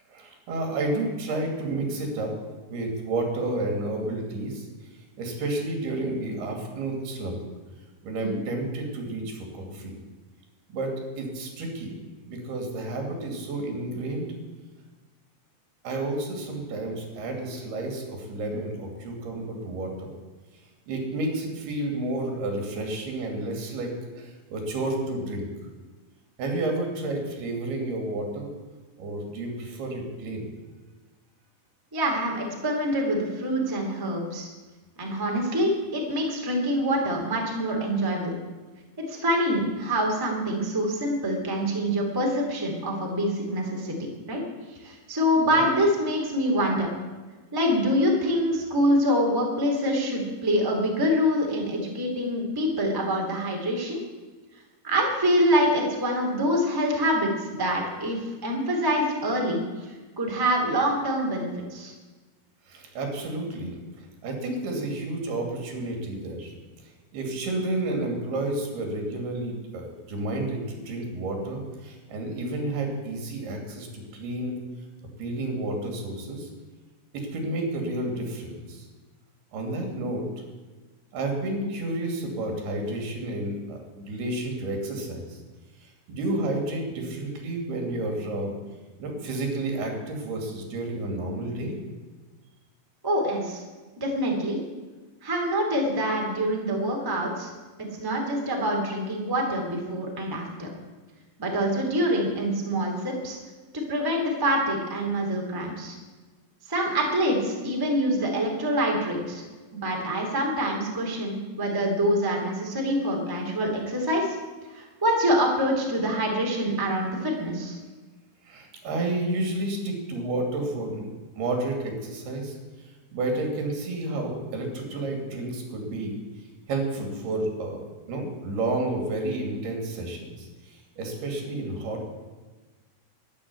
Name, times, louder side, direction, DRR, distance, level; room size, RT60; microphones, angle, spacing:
voice 1, 0.1-2.3 2.7-4.7 4.9-7.4 8.0-9.9 10.7-11.9 12.2-14.3 15.8-20.1 20.9-25.5 26.4-28.5 29.0-30.5 45.5-45.7 62.7-63.8 64.2-66.5 67.1-74.6 75.2-76.5 77.1-78.9 79.5-80.2 81.1-85.4 85.8-88.5 89.0-91.7 118.4-121.1 121.4-126.1 126.7-132.1, right 2 dB, 75° right, 2 dB, 4.5 m, -31 dB
voice 2, 31.9-34.5 35.0-38.3 39.0-44.4 44.8-46.9 47.5-54.0 54.8-59.6 60.2-61.9 93.0-93.6 94.0-94.6 95.2-97.5 98.0-100.7 101.4-103.4 103.7-106.0 106.7-109.4 109.7-114.3 114.7-117.8, equal, 5° right, 0 dB, 1.9 m, -25 dB
12.0 x 10.5 x 8.3 m, 1.3 s
omnidirectional pair, 4.6 m